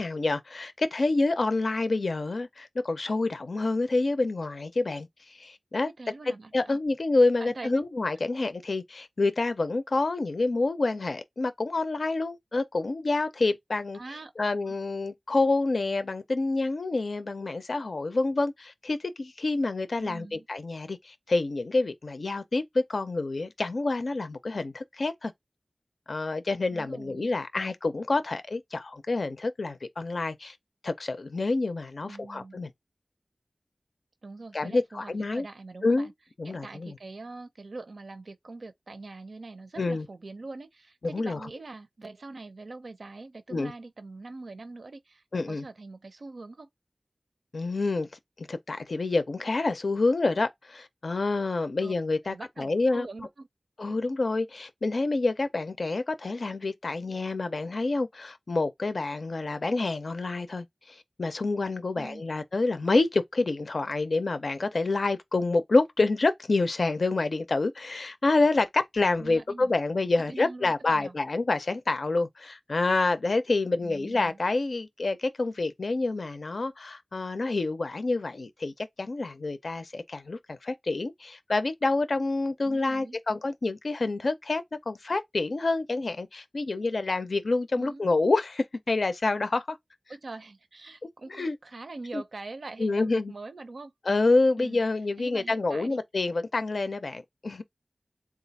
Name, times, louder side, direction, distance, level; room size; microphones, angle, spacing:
voice 1, 0.0-5.9 6.5-14.0 14.4-25.3 26.1-30.5 30.8-32.7 34.5-35.5 35.8-36.1 36.4-36.9 39.8-40.1 41.1-41.5 43.5-43.7 45.3-45.7 47.5-48.1 48.4-53.1 53.8-89.8 91.3-91.6 92.1-92.2 92.8-93.3 94.1-97.6, left 3 dB, 80° left, 0.4 m, -28 dB
voice 2, 5.8-6.8 7.4-7.8 13.9-14.3 20.0-20.5 26.7-27.3 32.0-32.6 34.2-36.1 36.4-46.7 51.8-51.9 52.2-53.5 53.8-54.0 62.0-62.2 69.2-69.7 70.2-71.1 73.8-74.4 82.6-83.2 87.7-88.1 90.1-93.9 94.6-94.8 95.2-96.0, right 3 dB, 85° right, 0.5 m, -43 dB
3.8 x 2.4 x 4.0 m
wide cardioid pair, 45°, 0 cm